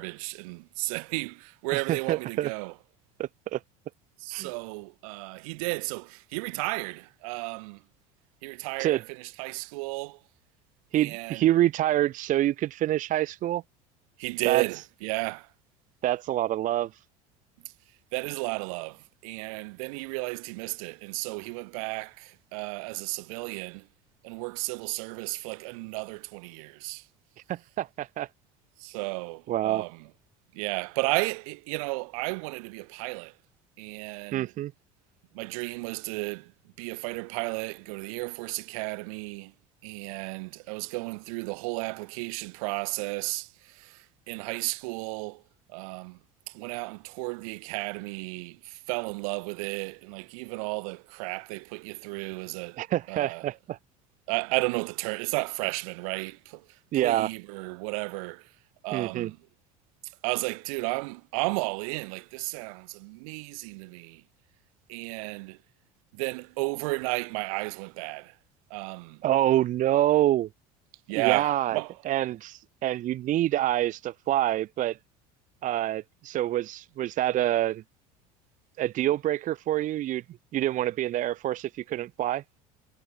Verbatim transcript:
and say wherever they want me to go. So uh, he did. So he retired. Um, he retired to, and finished high school. He and he retired so you could finish high school? He did, that's, yeah. That's a lot of love. That is a lot of love. And then he realized he missed it. And so he went back uh, as a civilian and worked civil service for like another twenty years. So, wow. um, yeah. But I, you know, I wanted to be a pilot. And mm-hmm. my dream was to be a fighter pilot, go to the Air Force Academy. And I was going through the whole application process in high school. Um, went out and toured the academy, fell in love with it, and like even all the crap they put you through as a, uh, I, I don't know what the term, it's not freshman, right? P- yeah. Or whatever. Um, mm-hmm. I was like, dude, I'm, I'm all in. Like, this sounds amazing to me. And then overnight, my eyes went bad. Um, oh no. Yeah. yeah. Well, and, and you need eyes to fly, but Uh, so was was that a a deal breaker for you? You you didn't want to be in the Air Force if you couldn't fly?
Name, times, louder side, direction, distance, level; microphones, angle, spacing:
voice 1, 0.0-2.7 4.2-7.8 8.4-10.2 10.9-11.5 14.2-15.5 18.1-19.0 19.2-23.8 24.2-27.0 28.8-29.9 30.5-33.3 33.8-34.5 35.3-36.5 36.8-39.5 39.8-43.5 43.8-44.0 44.3-45.4 45.7-46.2 46.5-52.8 53.1-53.4 54.3-56.6 57.0-58.4 58.8-59.4 60.2-64.2 64.9-65.6 66.1-68.3 68.7-69.2 71.1-71.9, right 29 dB, 75° right, 3.5 m, -33 dB
voice 2, 1.7-2.5 3.2-3.6 4.3-4.5 8.8-9.0 10.9-13.6 14.4-14.8 16.0-16.9 27.5-28.3 29.5-29.8 34.3-34.7 52.8-53.8 56.9-57.3 58.9-59.3 69.2-70.5 71.1-71.8 72.0-75.0 75.6-77.8 78.8-80.2 80.5-82.4, right 13 dB, 45° right, 0.7 m, -26 dB
supercardioid pair, 90°, 18 cm